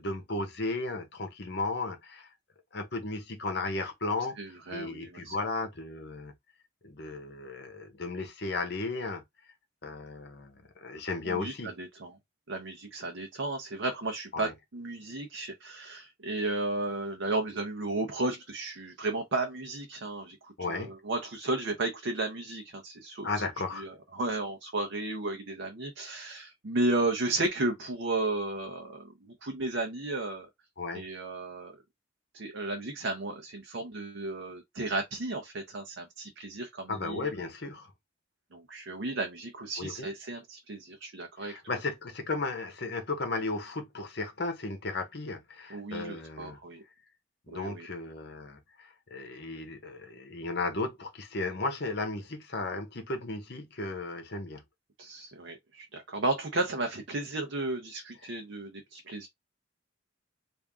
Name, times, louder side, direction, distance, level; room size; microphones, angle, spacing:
voice 1, 0.0-2.3 2.7-4.3 4.7-6.3 6.8-9.2 9.8-11.7 14.3-14.5 20.6-20.9 23.2-23.9 30.8-31.0 36.9-37.9 39.8-40.1 41.4-46.6 47.5-54.6, left 3 dB, 55° left, 1.0 m, -35 dB
voice 2, 4.4-5.4 11.2-12.1 12.5-23.3 23.8-30.5 30.9-31.8 32.3-37.3 38.5-41.8 45.7-46.8 47.5-47.9 55.0-59.3, right 2 dB, 65° right, 0.7 m, -34 dB
3.5 x 2.6 x 3.5 m
head